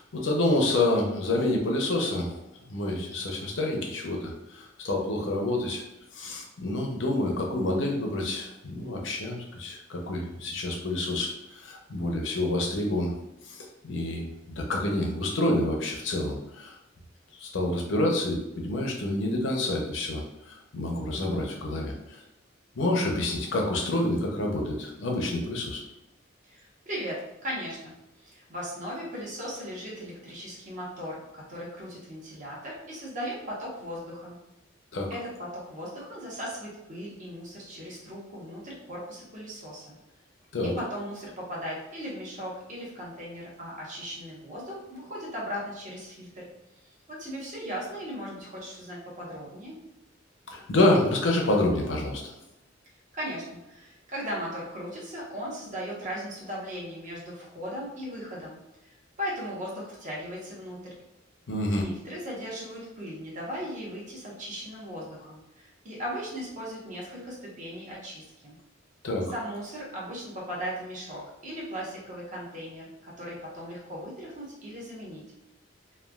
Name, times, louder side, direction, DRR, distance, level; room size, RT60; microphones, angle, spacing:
voice 1, 0.0-2.4 2.7-5.8 6.1-13.1 13.4-16.8 17.4-22.2 22.8-25.8 34.9-35.1 40.5-40.7 50.5-52.3 61.5-61.8 69.0-69.3, left 1 dB, 75° left, 0 dB, 0.6 m, -28 dB
voice 2, 26.4-34.4 35.1-39.9 40.6-46.5 47.1-49.8 53.1-60.9 61.7-68.6 69.3-75.2, equal, 40° right, -5 dB, 1.0 m, -38 dB
3.2 x 2.3 x 2.3 m, 0.91 s
head